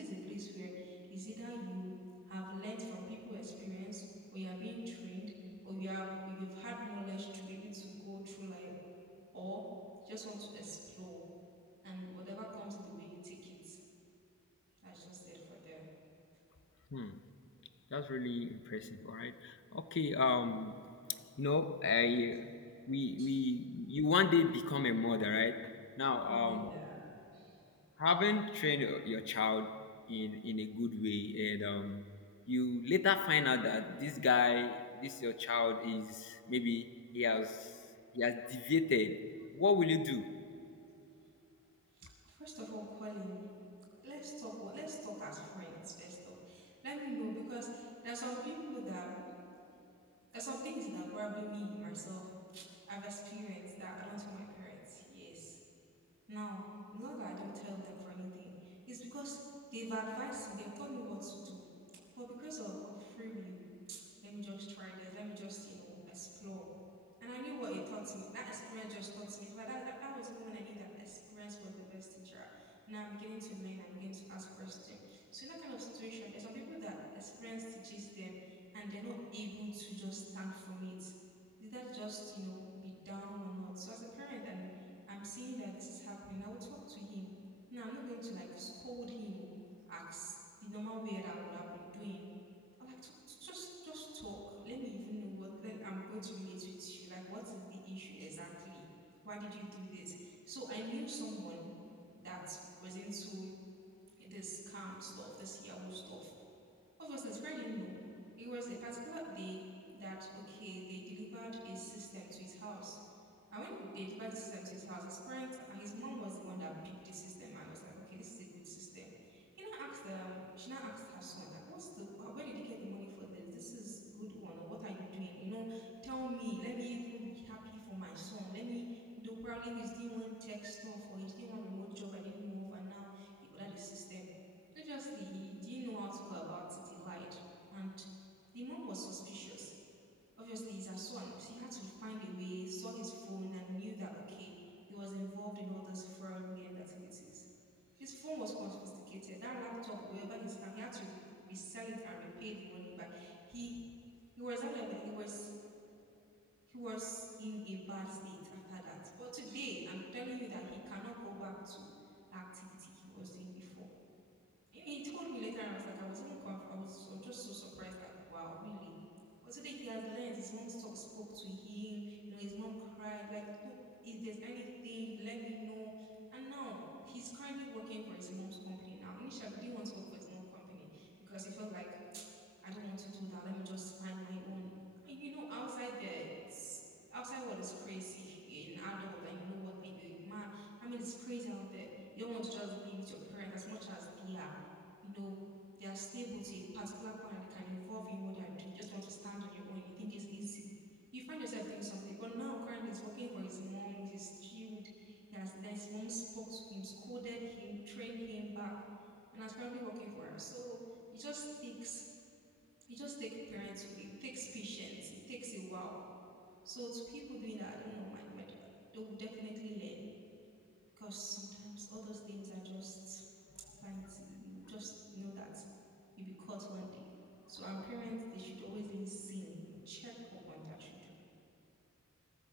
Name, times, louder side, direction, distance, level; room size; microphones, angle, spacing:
voice 1, 0.0-1.9 2.3-4.0 4.3-5.3 5.6-8.7 9.3-9.6 10.0-11.2 11.8-13.8 14.8-15.8 23.2-23.3 26.2-27.1 27.3-27.6 28.0-28.1 42.0-43.5 43.9-49.1 50.3-55.6 56.3-56.6 56.9-59.4 59.7-61.7 62.1-63.6 63.9-66.7 67.2-81.1 81.6-87.3 87.7-89.5 89.9-90.3 90.6-92.3 92.8-98.8 99.2-101.7 102.1-103.5 104.2-106.3 107.0-108.0 108.4-109.6 109.9-113.0 113.5-134.3 134.7-137.4 137.7-138.0 138.5-139.7 140.4-147.4 148.0-151.2 151.4-153.8 154.4-155.5 156.7-161.9 162.3-163.9 164.7-168.9 169.4-173.7 174.0-176.8 177.0-182.3 182.6-184.7 185.0-186.8 187.1-191.9 192.2-194.5 195.0-195.3 195.7-200.6 201.1-208.7 209.3-210.8 211.1-212.0 212.9-215.9 216.6-218.6 218.9-220.0 221.0-223.2 223.8-225.6 226.2-227.0 227.5-231.1, right 1 dB, 45° right, 6.5 m, -46 dB
voice 2, 17.9-20.8 21.4-22.5 22.9-26.7 28.0-32.0 32.5-36.9 37.1-37.7 38.1-40.3, left 4 dB, 55° left, 0.7 m, -33 dB
25.5 x 14.0 x 7.8 m
head